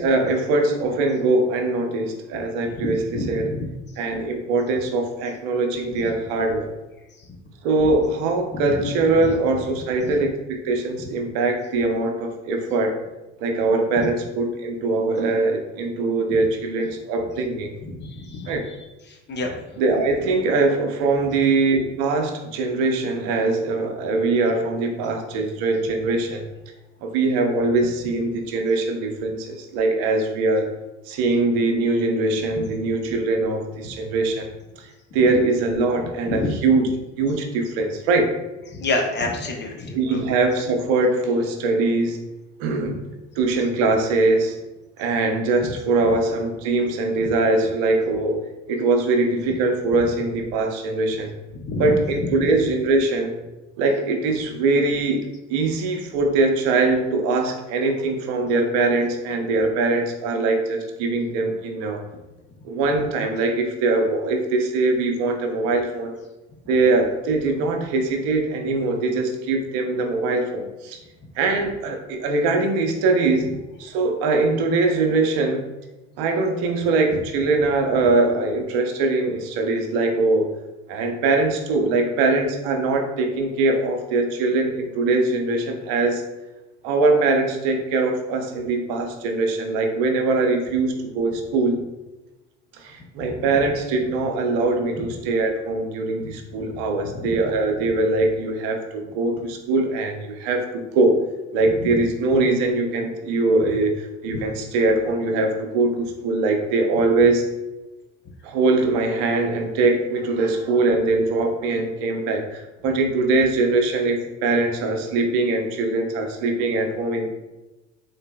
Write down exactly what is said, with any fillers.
Uh, efforts often go unnoticed, as I previously said, and importance of acknowledging their hard work. So, how cultural or societal expectations impact the amount of effort like our parents put into our uh, into their children's upbringing, right? Yeah. The, I think uh, f- from the past generation, as uh, we are from the past gener- generation, uh, we have always seen the generation differences. Like as we are seeing the new generation, the new children of this generation, there is a lot and a huge, huge difference, right? Yeah, absolutely. We have suffered for studies, tuition classes, and just for our some dreams and desires. Like oh, it was very difficult for us in the past generation, but in today's generation, like it is very easy for their child to ask anything from their parents, and their parents are like just giving them in a one time. Like if they are if they say we want a mobile phone, they they did not hesitate anymore, they just give them the mobile phone. And uh, regarding the studies, so uh, in today's generation, I don't think so. Like children are uh, interested in studies, like oh, and parents too. Like parents are not taking care of their children in today's generation as our parents take care of us in the past generation. Like whenever I refused to go to school, my parents did not allow me to stay at home during the school hours. They uh, they were like, you have to go to school and you have to go. Like there is no reason you can you uh, you can stay at home. You have to go to school. Like they always hold my hand and take me to the school and then drop me and came back. But in today's generation, if parents are sleeping and children are sleeping at home in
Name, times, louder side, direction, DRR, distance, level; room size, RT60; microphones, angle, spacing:
voice 1, 0.0-3.5 4.0-6.7 7.6-13.0 13.4-17.7 18.5-18.7 19.8-26.5 27.0-30.7 31.1-34.5 34.8-36.9 37.2-38.3 39.9-42.2 42.6-43.0 43.4-44.6 45.0-48.4 48.7-51.3 51.8-53.3 53.8-62.0 62.6-66.2 66.7-71.0 71.4-73.5 73.8-75.7 76.2-80.5 80.9-86.2 86.8-91.8 92.7-101.2 101.5-107.4 108.4-117.2, right 3 dB, 65° right, 4 dB, 0.6 m, -22 dB
voice 2, 2.8-3.2 3.5-3.6 8.7-8.8 14.0-14.1 18.0-18.5 19.3-19.5 36.3-36.5 38.7-40.2 51.6-52.0 93.2-93.3 97.2-97.3 101.8-101.9, left 2 dB, 30° left, 2 dB, 0.6 m, -27 dB
3.8 x 2.5 x 2.2 m, 1.0 s
hypercardioid pair, 65°, 34 cm